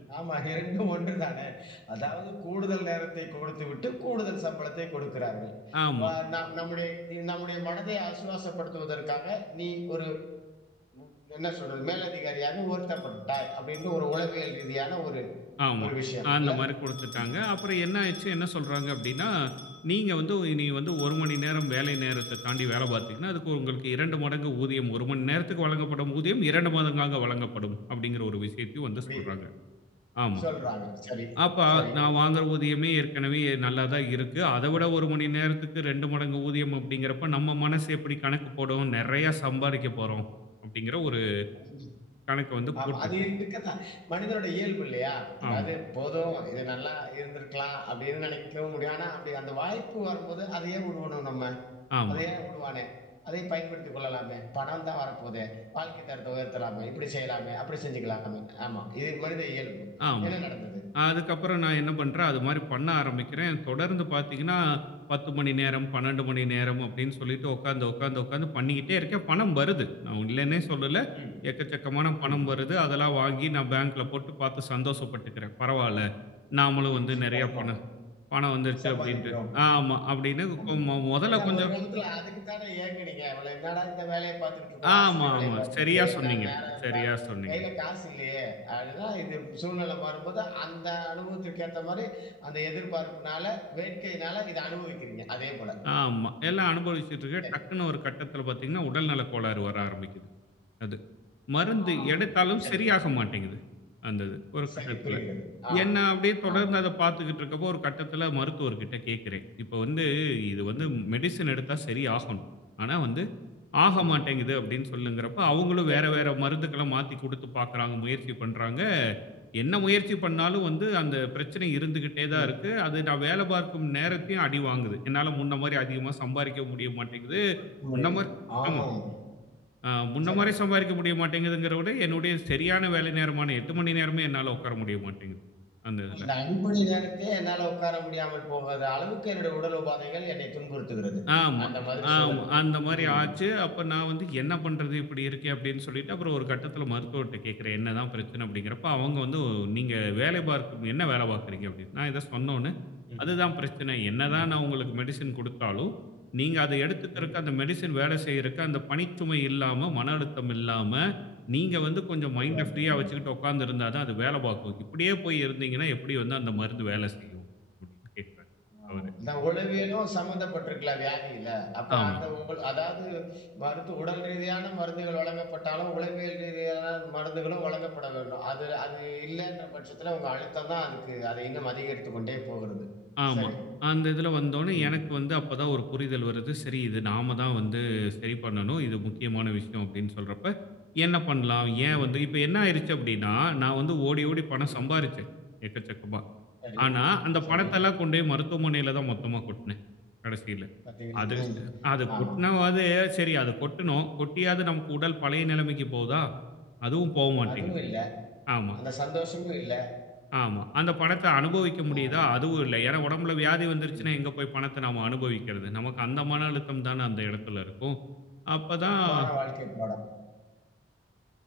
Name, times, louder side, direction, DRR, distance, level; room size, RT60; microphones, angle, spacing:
voice 1, 0.1-5.5 6.0-10.2 10.9-15.3 15.8-16.6 17.1-17.2 28.9-29.2 30.4-31.3 31.7-32.0 41.6-41.9 42.7-51.6 52.1-52.9 53.2-59.9 60.2-60.9 71.1-71.3 72.2-72.4 76.9-77.0 77.3-77.7 78.8-79.5 80.6-80.8 81.3-87.2 87.5-95.8 97.4-97.6 101.8-102.2 102.6-102.8 104.7-105.9 106.4-106.6 110.6-111.0 113.9-114.1 115.9-116.1 122.2-122.5 124.0-124.2 127.8-128.2 128.5-129.1 130.3-130.5 136.1-141.2 141.6-142.4 142.9-143.2 153.1-153.4 154.2-154.4 157.1-157.2 162.3-163.0 168.7-182.9 183.3-183.6 184.7-185.0 191.8-192.1 194.6-194.9 196.6-196.9 197.5-197.8 200.8-201.6 202.1-202.4 207.4-208.1 208.8-209.9 211.9-212.2 213.9-214.1 218.8-220.0, left 1 dB, 30° left, 5 dB, 1.5 m, -34 dB
voice 2, 5.7-6.1 15.6-15.9 16.2-19.5 19.8-29.5 30.2-30.4 31.4-40.2 40.6-41.5 42.3-43.1 45.4-45.7 51.9-52.2 60.0-60.3 60.9-64.8 65.1-71.1 71.4-76.1 76.5-77.8 78.3-81.7 84.8-86.5 86.8-87.6 95.8-97.4 97.7-100.1 100.8-101.0 101.5-103.6 104.0-105.2 105.7-112.4 112.8-113.3 113.7-119.2 119.5-127.6 127.9-128.3 128.6-128.9 129.8-135.4 135.8-136.3 141.3-141.7 142.0-152.7 153.2-155.9 156.3-161.1 161.5-167.4 168.9-169.0 171.9-172.2 183.2-183.5 183.8-190.6 190.9-195.1 195.6-196.2 196.8-199.8 200.2-200.7 201.1-206.3 206.8-207.7 208.5-208.8 210.3-218.0 218.5-219.3, left 4 dB, 75° left, 13 dB, 0.6 m, -28 dB
Bell, 13.0-14.7 16.9-20.1 20.9-23.3, left 2 dB, 50° left, 5.9 m, -43 dB
13.5 x 7.6 x 9.4 m, 1.2 s
head